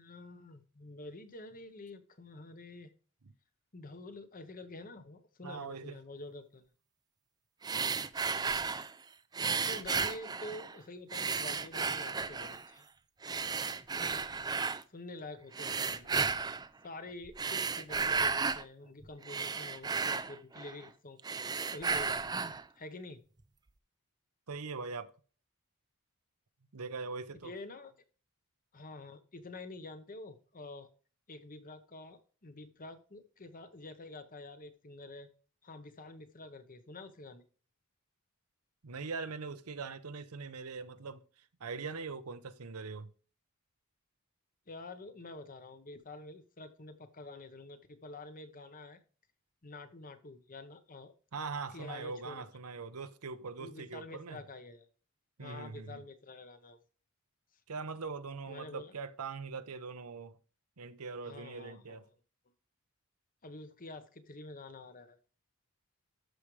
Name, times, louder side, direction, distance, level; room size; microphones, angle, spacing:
voice 1, 0.0-2.9 3.7-6.7 9.6-12.9 14.9-16.1 16.8-21.2 21.7-23.2 27.4-27.9 28.7-30.9 31.3-35.3 35.6-37.4 44.7-49.0 49.6-51.1 51.7-52.4 53.6-54.9 55.4-56.8 58.5-58.9 61.2-62.0 63.4-65.2, left 2 dB, 40° left, 1.1 m, -48 dB
voice 2, 5.4-6.0 24.5-25.1 26.7-27.5 38.8-43.1 51.3-54.4 55.4-56.0 57.7-60.4 60.8-62.1, right 4 dB, 90° right, 0.8 m, -42 dB
sound 1, 7.6-8.9 9.3-10.8 11.1-12.7 13.2-14.8 15.5-16.7 17.2-18.6 19.0-20.9 21.2-22.6, right 5 dB, 20° right, 0.4 m, -34 dB
12.5 x 5.0 x 3.3 m
head